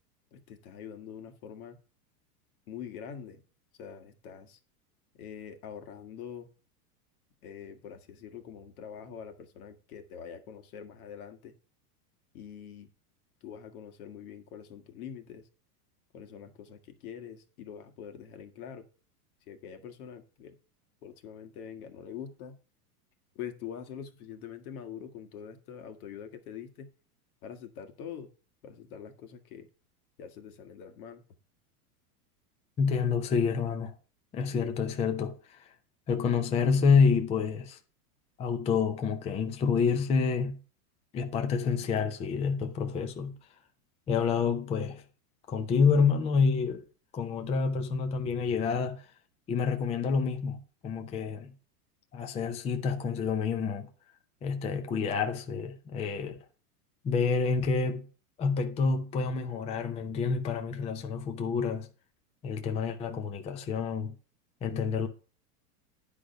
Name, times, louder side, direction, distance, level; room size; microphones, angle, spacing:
voice 1, 0.3-1.8 2.7-3.4 3.8-4.6 5.1-6.5 7.4-11.5 12.3-12.9 13.4-15.5 16.1-18.8 19.5-20.5 21.0-22.6 23.3-26.9 27.4-28.3 28.6-29.7 30.2-31.2, left 8 dB, 70° left, 1.8 m, -44 dB
voice 2, 32.8-33.9 34.3-35.7 36.1-37.8 38.4-40.6 41.1-43.4 44.1-45.0 45.5-46.8 47.1-49.1 49.5-50.6 50.8-51.5 52.1-53.9 54.4-56.4 57.0-58.1 58.4-61.9 62.4-64.1 64.6-65.1, left 5 dB, 15° left, 0.5 m, -28 dB
10.0 x 5.0 x 5.7 m
supercardioid pair, 145°, 46 cm